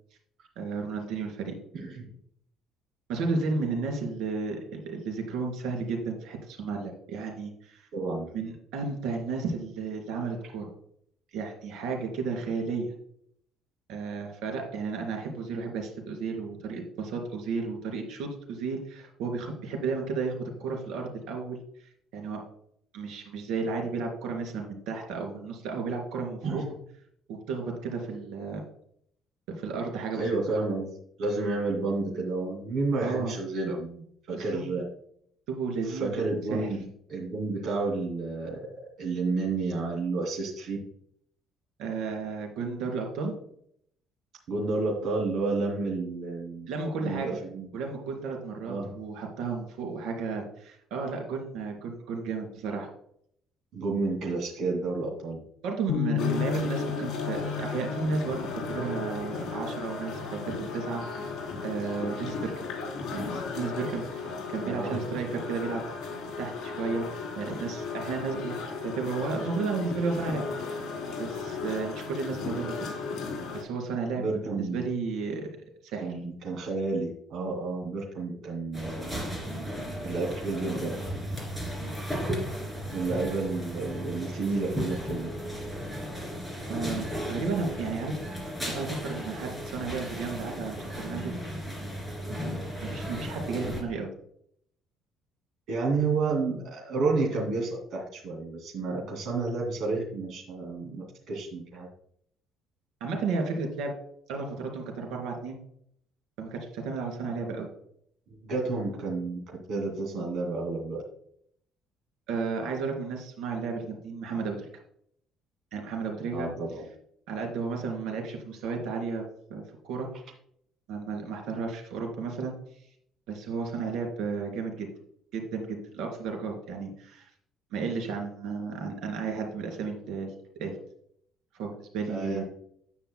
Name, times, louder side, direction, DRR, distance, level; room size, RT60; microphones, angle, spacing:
voice 1, 0.6-1.5 3.1-7.9 8.3-10.7 11.3-12.9 13.9-21.6 22.1-22.4 22.9-26.6 27.3-28.6 29.6-30.3 33.0-33.3 34.3-34.7 35.5-36.7 41.8-43.3 46.7-47.4 47.7-52.9 55.6-61.0 61.6-62.7 63.1-65.8 66.4-67.1 67.3-70.4 71.2-72.9 73.5-74.2 74.5-75.5 75.8-76.2 86.7-88.2 88.7-91.3 92.8-94.1 103.0-103.9 104.3-105.6 106.4-107.7 112.3-114.6 115.7-116.5 117.3-119.2 119.5-120.1 120.9-122.5 123.3-124.9 125.3-127.3 127.7-130.7 131.5-132.4, right 4 dB, 85° right, 3 dB, 3.2 m, -33 dB
voice 2, 7.9-8.3 26.4-26.7 30.1-30.9 31.2-34.8 35.8-38.6 39.0-40.8 44.5-46.7 47.0-47.7 48.6-49.0 53.7-55.4 64.6-65.0 67.4-67.7 74.2-74.8 76.0-79.1 80.0-81.1 82.9-85.3 95.7-101.9 107.5-107.6 108.3-109.4 109.7-111.0 116.3-116.9 132.1-132.4, right 3 dB, 55° right, -1 dB, 2.5 m, -31 dB
sound 1, 55.9-62.0, left 9 dB, 75° left, 0.6 m, -35 dB
sound 2, 56.2-73.6, left 4 dB, 45° left, 3.4 m, -36 dB
sound 3, 78.7-93.8, equal, 5° right, 2.6 m, -35 dB
10.0 x 9.1 x 2.2 m, 0.65 s
cardioid pair, 175°, 0 cm